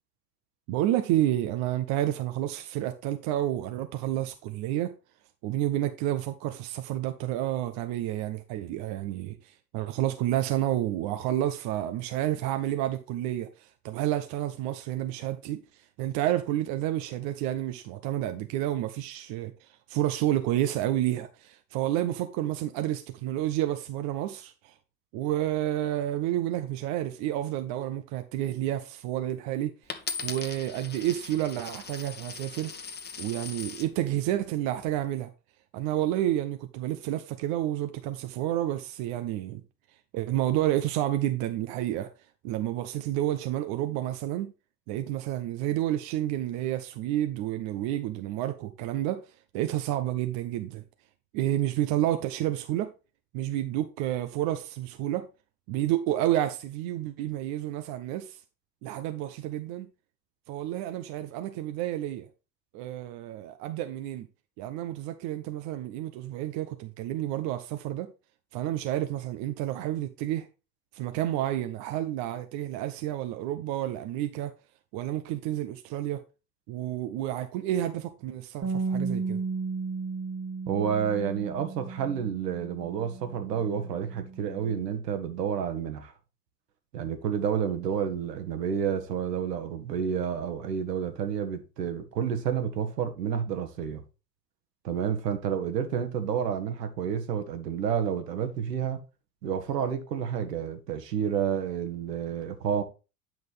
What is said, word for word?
بقول لك ايه، انا انت عارف انا خلاص في الفرقه الثالثه وقربت اخلص كليه. وبيني وبينك كده بفكر في السفر ده بطريقه غبيه، يعني الحقيقه يعني انا خلاص كلها سنه وهخلص، فمش عارف هعمل ايه بعد الكليه. طب هل هشتغل في مصر هنا بشهادتي؟ انت عارف كليه اداب الشهادات يعني مش معتمده قد كده، ومفيش فرص شغل كويسه قوي ليها. فوالله بفكر مثلا ادرس تكنولوجيا بس بره مصر. وبيني وبينك مش عارف ايه افضل دولة ممكن اتجه ليها في وضعي الحالي، وقد ايه السيولة اللي هحتاجها عشان اسافر، ويعني ايه التجهيزات اللي هحتاج اعملها. انا والله يعني كنت بلف لفة كده وزرت كام سفارة، بس يعني الموضوع لقيته صعب جدا الحقيقة. لما بصيت لدول شمال اوروبا مثلا، لقيت مثلا زي دول الشنجن اللي هي السويد والنرويج والدنمارك والكلام ده، لقيتها صعبة جدا جدا. إيه، مش بيطلعوا التأشيرة بسهولة، مش بيدوك آه، فرص بسهولة، بيدقوا قوي على السي في وبيميزوا ناس عن ناس لحاجات بسيطة جدا. فوالله أنا مش عارف أنا كبداية ليا آه، أبدأ منين. يعني أنا متذكر أنت مثلا من قيمة أسبوعين كده كنت مكلمني برضو على السفر ده. فأنا مش عارف مثلا أنت لو حابب تتجه في مكان معين، هل هتتجه لآسيا ولا أوروبا ولا أمريكا، ولا ممكن تنزل أستراليا؟ و- وهيكون إيه هدفك من السفر في حاجة زي كده؟ هو يعني ابسط حل ل- لموضوع السفر ده ويوفر عليك حاجات كتير قوي ان انت بتدور على المنح. يعني كل دولة من الدول الأجنبية سواء دولة أوروبية أو أي دولة تانية بت... كل سنة بتوفر منح دراسية. تمام، فأنت لو قدرت إن أنت تدور على منحة كويسة وتقدم لها، لو اتقبلت فيها بيوفروا عليك كل حاجة: التأشيرة، الإقامة،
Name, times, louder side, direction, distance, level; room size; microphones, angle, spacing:
voice 1, 0.7-5.0 5.4-24.7 25.1-29.7 30.2-32.7 33.2-35.3 35.7-39.6 40.1-42.1 42.4-44.5 44.9-50.8 51.3-52.9 53.3-55.3 55.7-58.4 58.8-59.9 60.5-62.3 62.7-64.3 64.6-68.1 68.5-70.5 70.9-74.5 74.9-76.2 76.7-79.4, right 13 dB, 45° right, 0.9 m, -30 dB
Coin (dropping), 29.9-33.9 34.6-35.0, left 6 dB, 20° left, 1.2 m, -39 dB
Bass guitar, 78.6-84.9, right 4 dB, 25° right, 1.4 m, -35 dB
voice 2, 80.7-86.1 86.9-94.0 94.8-99.0 99.4-102.8, right 8 dB, 70° right, 1.7 m, -30 dB
9.3 x 6.1 x 3.4 m
figure-of-eight pair, 75°, 50 cm